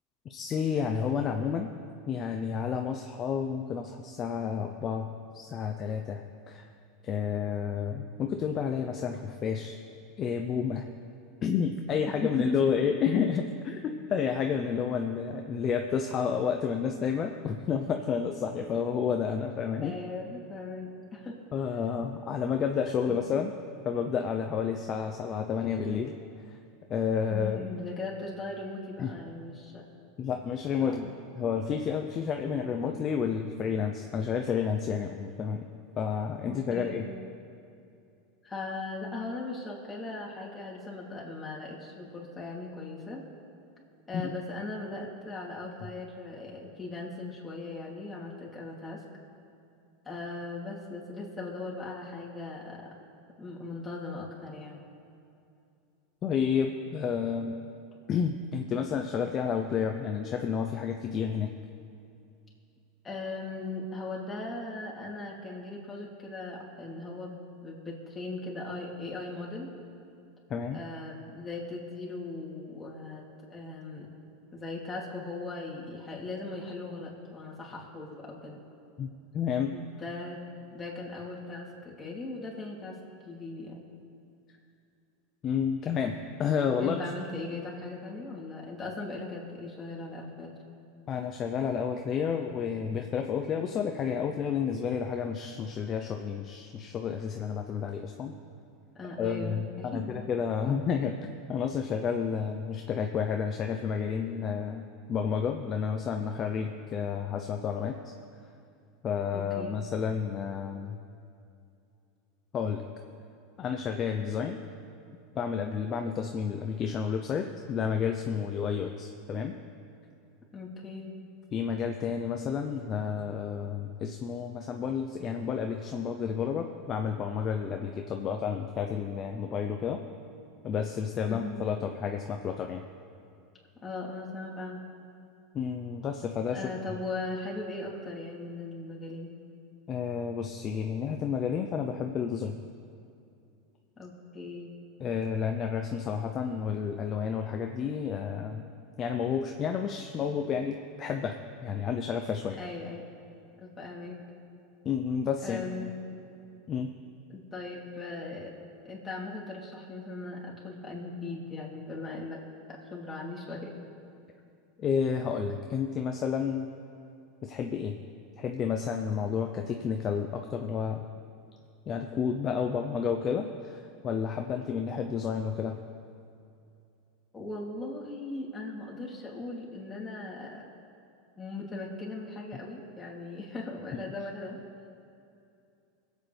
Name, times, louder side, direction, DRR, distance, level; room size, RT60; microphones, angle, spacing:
voice 1, 0.3-1.7 2.1-5.1 5.3-6.7 7.0-9.8 10.2-10.9 11.4-19.9 21.5-23.5 23.8-26.1 26.5-26.6 26.9-27.6 29.0-29.2 30.2-31.1 31.4-35.7 36.0-37.1 44.1-44.3 56.2-57.6 58.1-61.5 70.5-70.8 79.0-79.7 85.4-87.0 91.1-98.3 99.2-108.1 109.0-111.0 112.5-112.8 113.6-114.6 115.3-119.6 121.5-130.0 130.6-132.8 135.5-136.6 139.9-142.6 145.0-148.6 149.0-152.6 154.8-155.9 156.7-156.9 164.8-166.7 167.4-168.0 168.4-171.0 171.9-175.8 183.9-184.0, left 7 dB, 35° left, 4 dB, 0.7 m, -30 dB
voice 2, 12.1-12.6 19.8-21.4 22.0-22.1 23.1-23.2 27.3-29.8 30.8-31.0 36.5-37.0 38.4-43.3 44.1-49.0 50.0-52.9 53.4-54.8 63.0-69.7 70.7-73.2 73.5-74.1 74.5-78.6 79.7-80.4 80.7-83.0 83.3-83.9 86.8-90.5 98.9-100.3 109.3-109.8 120.5-121.1 131.3-131.6 133.8-134.8 136.5-139.3 144.0-144.7 152.6-153.0 153.6-154.2 155.4-156.2 157.3-158.6 158.8-162.4 162.7-163.8 177.3-180.6 181.4-184.6, left 3 dB, 15° left, -4 dB, 3.0 m, -39 dB
24.0 x 8.4 x 3.4 m, 2.6 s
supercardioid pair, 120°, 0 cm